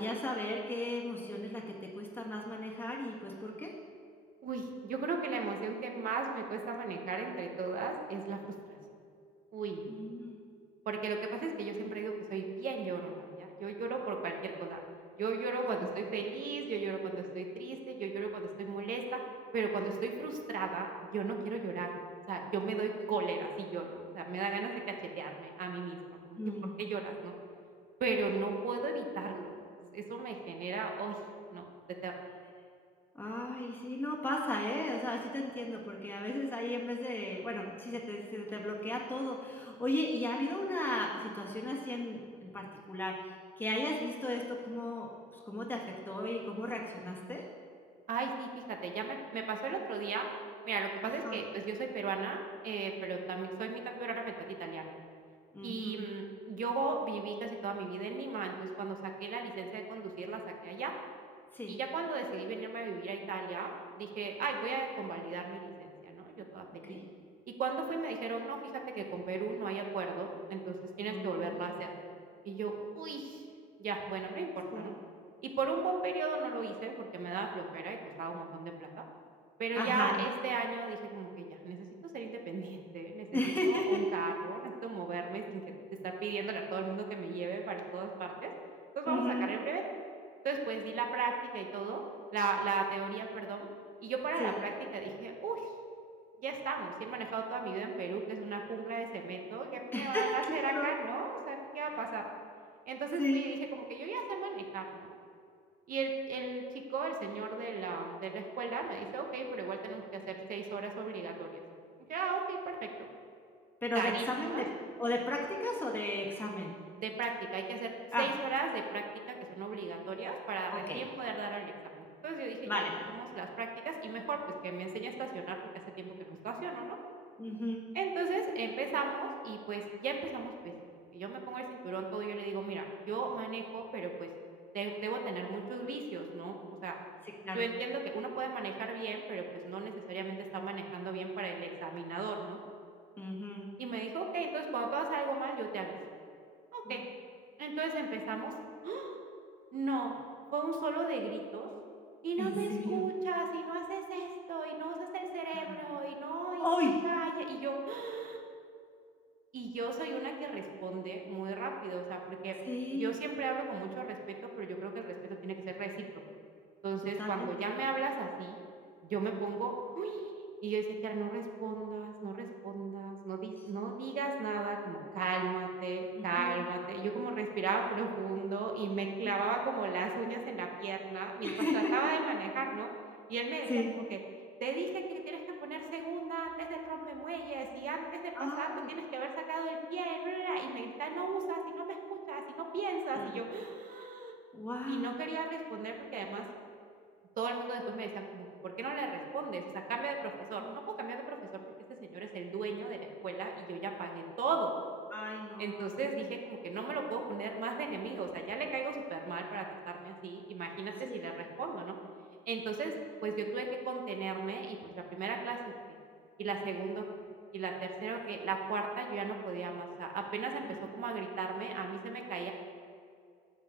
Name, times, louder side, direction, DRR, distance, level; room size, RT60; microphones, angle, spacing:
voice 1, 0.0-1.6 1.9-3.7 9.9-10.4 15.7-15.9 26.4-26.7 33.2-45.1 45.5-47.4 51.2-51.4 55.5-56.0 61.5-61.7 66.8-67.0 68.9-69.0 71.1-71.8 74.7-74.8 79.7-80.2 83.3-84.0 89.1-89.5 94.4-94.6 99.9-100.9 103.2-103.4 113.8-114.7 115.0-116.7 118.1-118.3 120.7-121.0 122.6-123.1 127.4-127.8 137.4-137.6 143.2-143.7 146.8-147.0 152.4-153.0 155.5-155.8 156.6-156.9 162.6-163.1 167.0-167.5 176.2-176.6 179.2-179.4 181.4-181.9 183.7-183.9 188.3-188.9 193.1-193.4 194.5-195.1 200.6-200.8 205.1-206.3 211.0-211.3 220.6-220.8, left 1 dB, 10° left, -2 dB, 1.5 m, -36 dB
voice 2, 4.4-8.5 9.5-9.9 10.9-14.8 15.2-19.2 19.5-21.9 22.3-24.8 25.2-27.3 28.0-29.6 29.9-31.2 31.5-31.6 32.0-32.1 48.1-50.3 50.6-54.3 54.6-54.9 55.6-60.9 61.7-67.0 67.6-68.6 68.9-71.9 72.4-73.4 73.8-74.9 75.4-79.0 79.6-81.9 82.1-83.4 83.6-85.6 86.0-88.5 88.9-89.8 90.4-92.0 92.3-93.7 94.0-95.7 96.4-102.3 102.9-105.1 105.9-111.6 112.1-113.1 113.9-114.6 117.0-117.9 118.2-122.8 123.1-125.6 126.0-127.0 127.9-130.7 131.1-134.3 134.7-137.0 137.5-142.6 143.8-146.0 146.7-147.0 147.6-148.5 148.8-149.2 149.7-150.2 150.5-151.7 152.2-156.7 157.0-158.4 159.5-162.6 162.9-166.0 166.8-168.6 169.0-182.9 183.3-184.2 184.6-194.3 194.9-196.4 197.4-201.4 202.0-204.7 205.6-212.0 212.5-215.6 216.4-217.0 217.5-222.5, right 4 dB, 55° right, 3 dB, 1.3 m, -36 dB
10.0 x 7.4 x 3.7 m, 2.2 s
cardioid pair, 110°, 17 cm